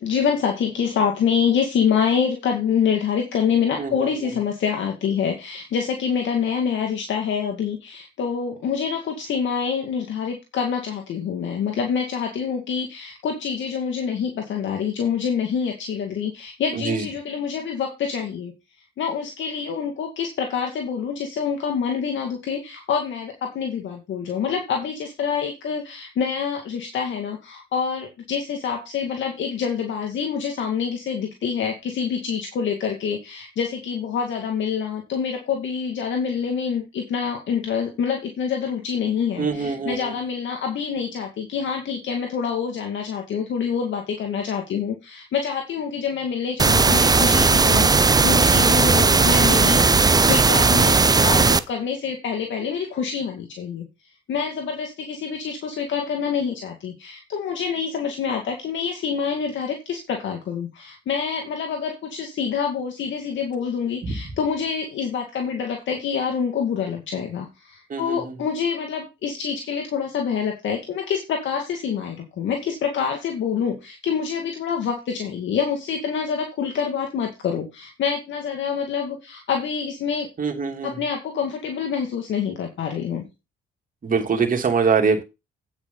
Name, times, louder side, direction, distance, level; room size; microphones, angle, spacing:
voice 1, 0.0-18.5 19.0-53.9 54.3-80.3 80.8-83.2, left 7 dB, 70° left, 2.1 m, -26 dB
voice 2, 3.8-4.3 16.7-17.1 39.4-40.2 64.0-64.2 67.9-68.4 80.4-80.9 84.0-85.2, right 5 dB, 45° right, 3.0 m, -24 dB
sound 1, 46.6-51.6, right 4 dB, 20° right, 0.6 m, -16 dB
9.2 x 8.4 x 4.0 m
cardioid pair, 90°, 20 cm